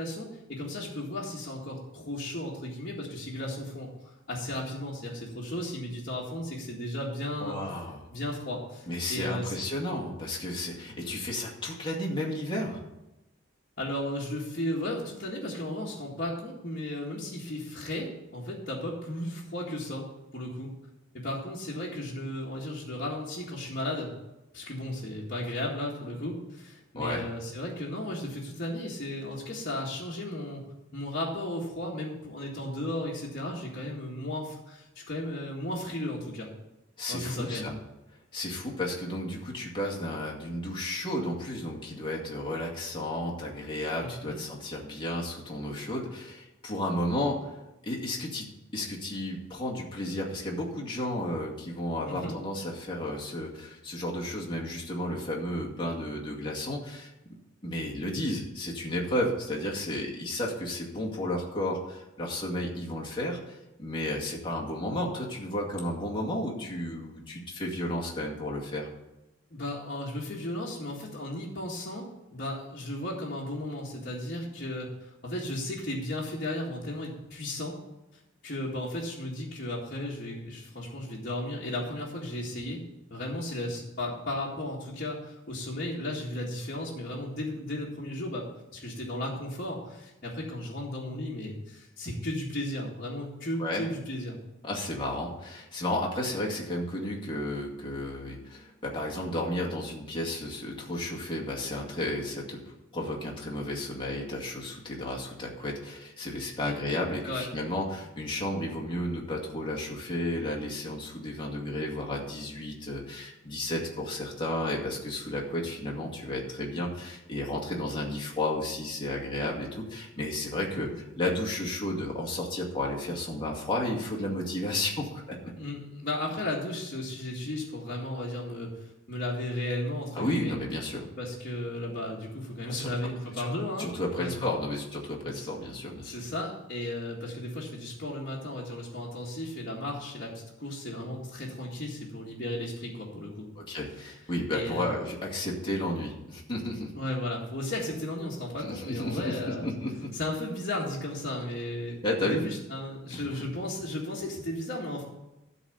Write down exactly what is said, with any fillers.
Et comme ça je peux voir si c'est encore trop chaud entre guillemets, parce que si les glaçons fondent assez rapidement, c'est-à-dire que c'est trop chaud, s'il met du temps à fondre, c'est que c'est déjà bien, Waouh! bien froid. Mais Et c'est euh, c'est- impressionnant parce que c'est et tu fais ça toute l'année, même l'hiver? alors je le fais ouais, toute l'année parce qu'en vrai on se rend pas compte, mais euh, même s'il fait frais, en fait t'as pas plus froid que ça pour le coup. Mais par contre c'est vrai que je le, on va dire, je le ralentis quand je suis malade, parce que bon c'est pas agréable là pour le coup. Mais Ouais. euh, c'est vrai que non, moi je le fais toute l'année et c'est, en tout cas ça a changé mon, mon rapport au froid, même en étant dehors, et cetera. J'ai quand même moins, f- je suis quand même euh, moins frileux en tout cas C'est quand ça fou s'agréable. ça. C'est fou parce que donc du coup tu passes d'un d'une douche chaude en plus, donc qui doit être relaxante, agréable, tu dois te Mhm. sentir bien sous ton eau chaude, pour un moment. Et est-ce que tu est-ce que tu prends du plaisir? Parce qu'il y a beaucoup de gens euh, qui vont avoir Mhm. tendance à faire euh, ce, ce genre de choses, même justement le fameux bain de, de glaçons, mais ils le disent, c'est une épreuve, c'est-à-dire c'est ils savent que c'est bon pour leur corps, leur sommeil, ils vont le faire, mais euh, c'est pas un bon moment. Toi, tu le vois comme un bon moment ou tu, ou tu te fais violence quand même pour le faire? Bah, en- je me fais violence, mais en fait, en y pensant, bah, je le vois comme un bon moment. C'est-à-dire que, en fait, je sais que les bienfaits derrière vont tellement être puissants que, bah, en fait, je me dis que après, je vais, je- franchement, je vais dormir. Et la première fois que j'ai essayé, vraiment, c'est la- c'est par, par rapport, en tout cas, au sommeil. Là, j'ai vu la différence, mais vraiment dès, le dès le premier jour, bah, parce que j'étais dans l'inconfort. Et après, quand je rentre dans mon lit, mais c'est que du plaisir, vraiment que que Ouais. du plaisir. Ah, c'est marrant. C'est marrant. Après, c'est vrai que c'est quand même connu que, que bah, par exemple, dormir dans une pièce euh, trop chauffée, bah, c'est un très, ça te provoque un très mauvais sommeil. T'as chaud sous tes draps, sous ta couette. C'est, c'est pas Mm, agréable et que correct. finalement, une chambre, il vaut mieux ne pas trop la chauffer, la laisser en dessous des vingt degrés, voire à dix-huit, euh, dix-sept pour certains. Et parce que sous la couette, finalement, tu vas être très bien. Et rentrer dans un lit froid aussi, c'est agréable et tout. Mais c'est vrai que la douche chaude, en sortir pour aller faire son bain froid, il faut de la motivation, quoi. Mmh. Bah, après la douche, c'est aussi j'utilise pour vraiment, on va dire, me me «laver réellement» entre Ah oui, non mais guillemets, bien sûr. parce que là, bah, du coup, il faut quand même Ah, se surtout laver une fois sur par jour, hein, surtout après le ouais. sport. Non mais surtout après le sport, bien sûr, bien C'est sûr. ça et heu, parce que des fois je fais du sport le matin, on va dire le sport intensif et la marche et la petite course, c'est vraiment très tranquille, c'est pour libérer l'esprit quoi, pour le coup OK. Oui, bah, et pour, heu, heu accepter l'ennui. ouais, voilà, faut aussi accepter l'ennui, on se rend pas compte, mais en vrai, heu, c'est un peu bizarre dit comme ça, mais Ah, tu au début, vu? j hein, je je pense je pensais que c'était bizarre, mais en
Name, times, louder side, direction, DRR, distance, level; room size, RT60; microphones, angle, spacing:
voice 1, 0.0-3.9 4.3-7.6 8.1-9.6 13.8-20.7 21.1-24.1 24.5-30.6 30.9-36.5 37.1-37.7 44.0-44.4 52.0-52.3 69.5-77.8 78.1-82.8 83.1-88.5 88.7-94.4 106.6-106.8 107.2-107.4 120.7-120.9 125.6-130.5 131.2-134.4 135.2-135.5 136.0-143.5 144.5-144.9 146.9-149.7 150.1-155.0, left 1 dB, 50° left, -7 dB, 1.9 m, -35 dB
voice 2, 7.4-8.0 8.9-12.8 27.0-27.2 37.0-37.8 38.3-47.4 47.8-48.5 48.7-57.1 57.6-68.9 93.6-93.8 94.6-125.5 130.1-131.1 132.7-132.9 133.4-133.5 133.8-136.2 143.6-146.9 148.6-150.1 152.0-152.4 153.1-153.2, left 1 dB, 25° left, -3 dB, 2.2 m, -33 dB
12.5 x 4.2 x 7.8 m, 0.96 s
head